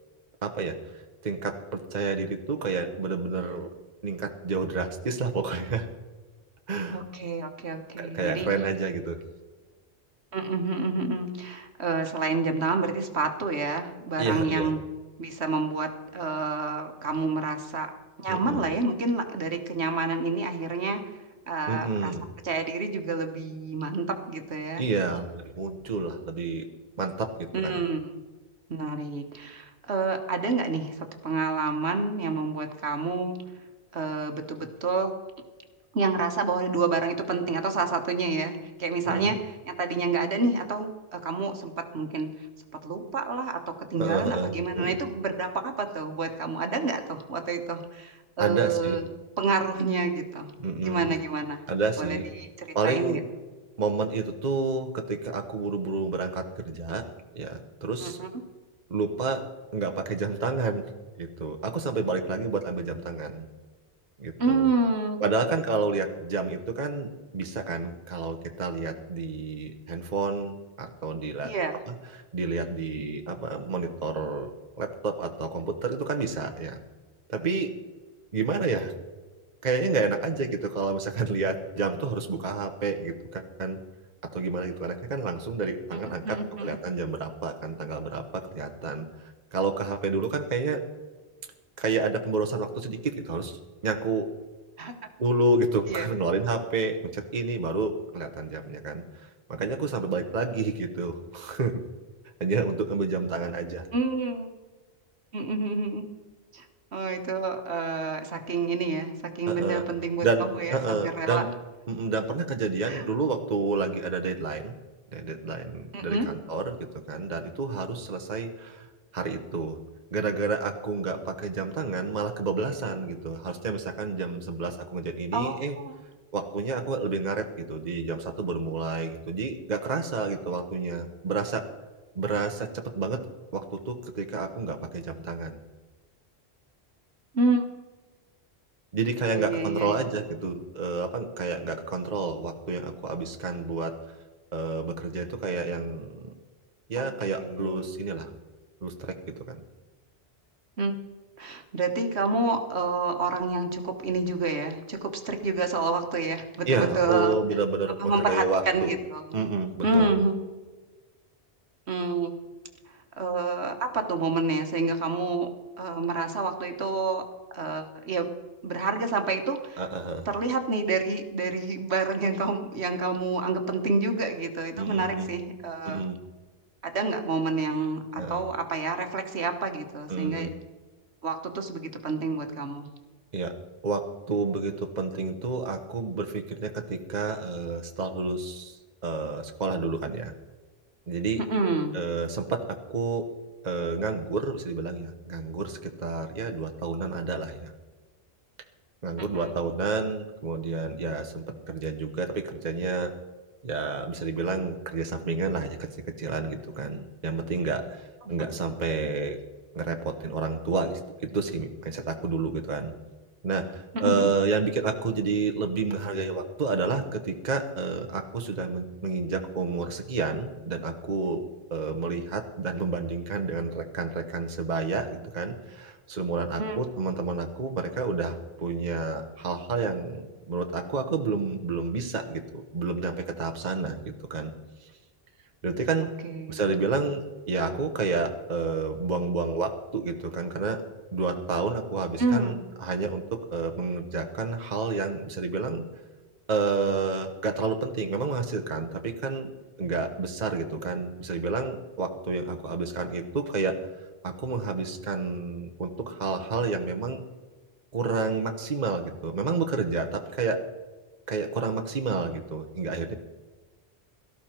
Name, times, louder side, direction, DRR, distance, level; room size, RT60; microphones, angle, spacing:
voice 1, 0.4-3.7 4.0-5.9 6.7-7.0 8.0-9.2 14.2-14.7 18.3-18.7 21.7-22.3 24.8-26.7 27.0-27.8 39.1-39.3 44.0-45.0 48.4-49.0 50.6-51.1 51.7-52.3 52.7-53.2 53.8-57.1 57.3-58.2 58.9-59.4 59.7-60.8 61.2-63.5 64.2-64.7 65.2-71.5 71.9-74.5 74.8-76.8 77.3-77.7 78.3-78.9 79.6-83.8 84.3-90.8 91.8-94.3 95.2-101.8 102.4-103.9 109.5-109.8 110.2-111.5 111.9-114.8 115.1-118.9 119.1-119.8 120.1-125.7 126.3-131.6 132.1-133.2 133.5-135.6 138.9-143.9 144.5-146.3 146.9-148.3 148.8-149.6 156.7-158.9 159.3-160.1 169.8-170.3 174.8-175.3 175.8-176.2 178.1-178.4 180.1-180.5 183.3-183.5 183.8-190.3 191.1-191.4 191.9-193.2 193.6-197.7 199.0-203.1 203.6-205.8 206.2-209.4 209.7-212.9 213.4-221.4 221.7-234.5 234.8-234.9 235.6-236.1 236.5-240.8 241.1-245.8 246.5-249.5 249.8-253.8 254.2-257.2 257.9-260.6 261.3-263.1, right 4 dB, 40° right, 5 dB, 1.1 m, -29 dB
voice 2, 6.9-8.5 10.3-14.8 15.2-17.9 18.2-21.0 21.5-22.1 22.4-24.9 27.5-28.1 28.7-33.4 33.9-35.1 35.9-42.3 42.8-43.6 43.9-49.0 49.4-50.5 50.8-51.6 52.0-53.2 58.0-58.3 64.4-65.2 71.4-71.7 85.9-86.8 94.8-94.9 95.9-96.1 103.9-104.5 105.3-106.0 106.5-106.6 106.9-111.4 112.8-113.0 115.9-116.3 125.3-125.9 137.3-137.6 139.3-140.0 147.0-147.8 150.8-150.9 151.4-157.4 158.0-159.2 159.8-160.4 161.9-162.3 163.2-165.5 165.8-167.2 167.5-168.3 168.6-169.8 170.3-176.0 176.8-180.5 181.2-182.9 191.5-192.0 199.3-199.5 214.0-214.3 226.6-226.8 236.2-236.6 242.2-242.6, right 4 dB, 70° right, 6 dB, 1.5 m, -28 dB
17.5 x 13.0 x 4.5 m, 1.3 s
omnidirectional pair, 1.1 m